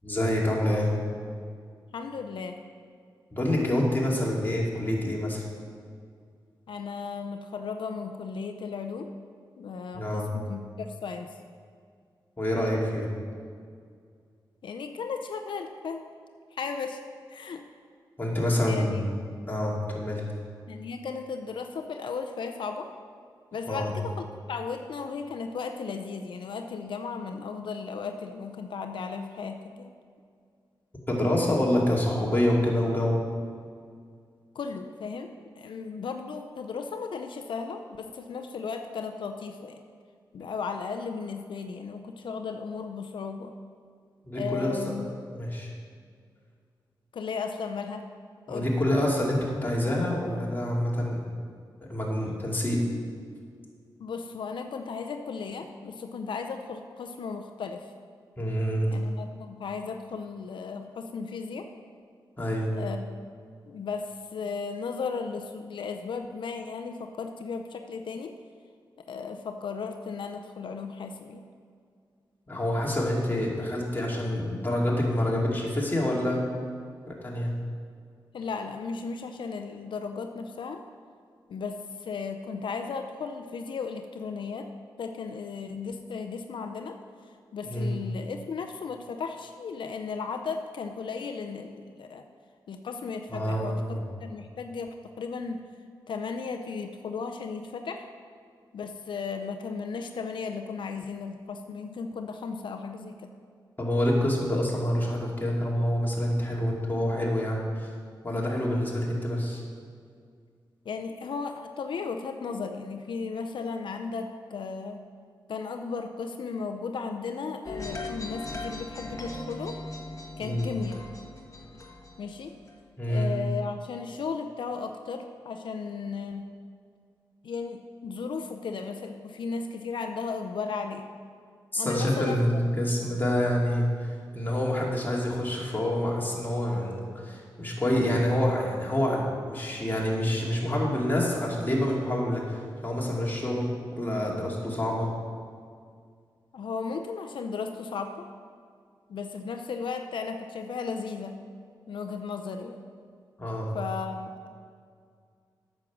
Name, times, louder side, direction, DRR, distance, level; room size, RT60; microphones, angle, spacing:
voice 1, 0.0-0.9 3.3-5.4 9.9-10.3 12.4-13.1 18.2-19.0 19.5-20.2 23.7-23.9 31.1-33.2 44.2-45.0 45.3-45.7 48.5-51.2 51.9-52.8 58.4-58.9 62.4-62.7 72.5-76.4 77.1-77.5 87.6-87.9 93.3-94.0 103.8-107.9 108.2-109.6 120.4-120.7 123.0-123.3 131.7-143.7 144.0-145.1 153.4-153.7, left 1 dB, 25° left, -3 dB, 2.5 m, -27 dB
voice 2, 1.9-2.6 6.7-9.1 9.6-11.3 14.6-16.0 16.5-17.0 17.3-17.6 18.7-19.0 20.7-22.9 23.5-29.9 34.5-35.3 35.6-39.8 40.3-43.5 44.3-45.1 47.1-48.1 48.5-48.7 54.0-57.9 58.9-61.7 62.7-63.1 63.7-68.4 69.1-71.4 78.3-80.8 81.5-84.7 85.0-87.0 87.5-92.2 92.7-94.9 95.2-95.6 96.1-98.1 98.7-103.3 110.9-115.0 115.5-119.7 120.4-121.0 122.2-122.6 123.1-126.5 127.4-131.0 131.8-132.5 146.5-148.3 149.1-151.4 151.9-152.8 153.7-154.5, left 5 dB, 80° left, 6 dB, 0.6 m, -35 dB
sound 1, 117.6-122.8, left 2 dB, 40° left, 1.4 m, -39 dB
8.8 x 7.3 x 6.1 m, 2.1 s
cardioid pair, 75°, 8 cm